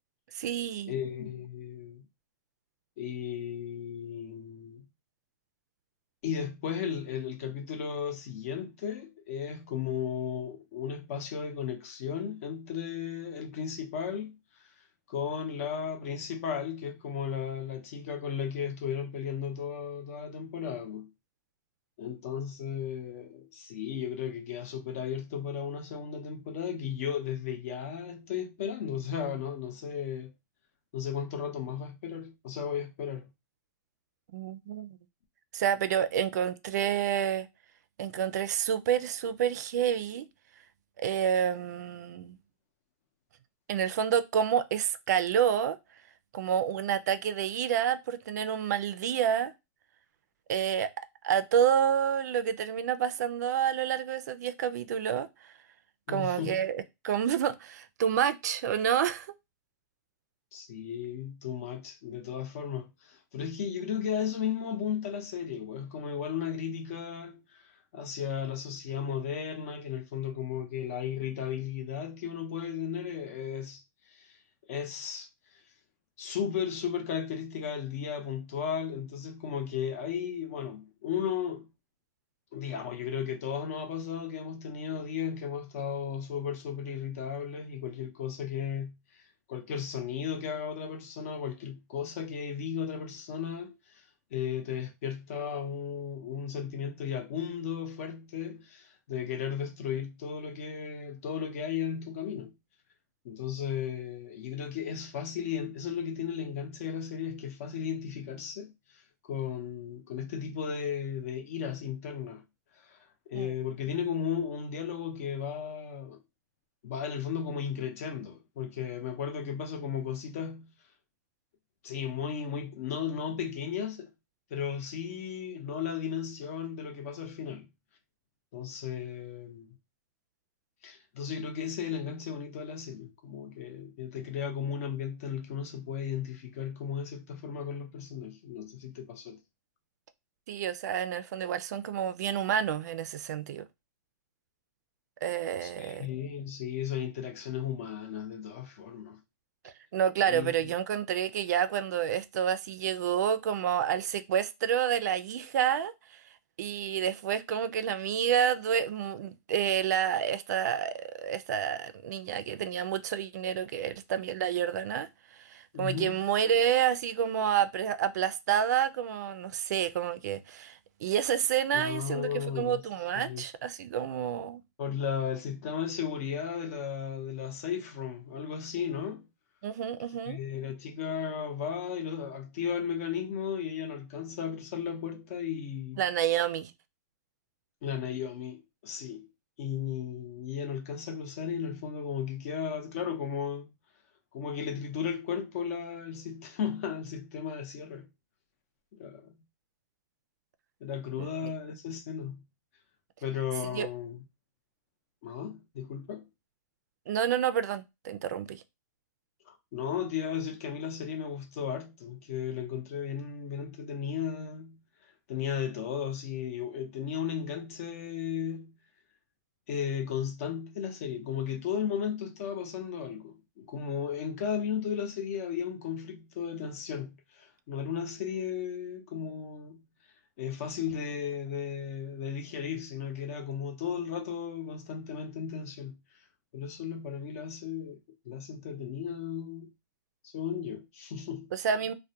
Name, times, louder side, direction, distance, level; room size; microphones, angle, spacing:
voice 1, 0.3-0.9 34.3-35.0 35.5-37.5 38.0-40.2 41.0-42.4 43.7-45.8 46.3-49.5 50.5-50.9 51.2-55.3 56.1-59.3 113.3-113.5 140.5-143.6 145.2-146.1 149.9-155.9 156.6-165.1 165.4-174.6 179.6-180.4 186.0-186.7 201.2-201.3 203.7-203.9 207.1-208.6 241.5-241.9, right 9 dB, 65° right, 0.3 m, -29 dB
voice 2, 0.9-2.0 3.0-4.9 6.2-14.4 15.1-21.1 22.0-30.3 30.9-33.3 56.1-56.6 60.5-73.8 74.1-74.4 74.7-75.3 76.2-81.7 82.5-89.2 89.5-94.0 94.3-102.5 103.2-112.4 112.8-113.0 113.3-116.2 116.8-120.7 121.8-124.1 124.5-127.7 128.5-129.8 130.8-139.4 145.6-149.2 150.2-150.5 165.7-166.2 171.7-172.8 173.1-173.4 174.8-179.3 180.3-186.0 187.8-189.3 189.6-193.7 194.3-198.1 198.9-199.3 200.8-202.4 203.2-204.2 205.2-206.3 209.5-214.8 215.3-218.7 219.7-229.8 230.4-236.0 236.5-238.0 238.2-239.7 240.2-241.5, left 8 dB, 50° left, 0.6 m, -35 dB
2.3 x 2.1 x 2.7 m
hypercardioid pair, 160°, 10 cm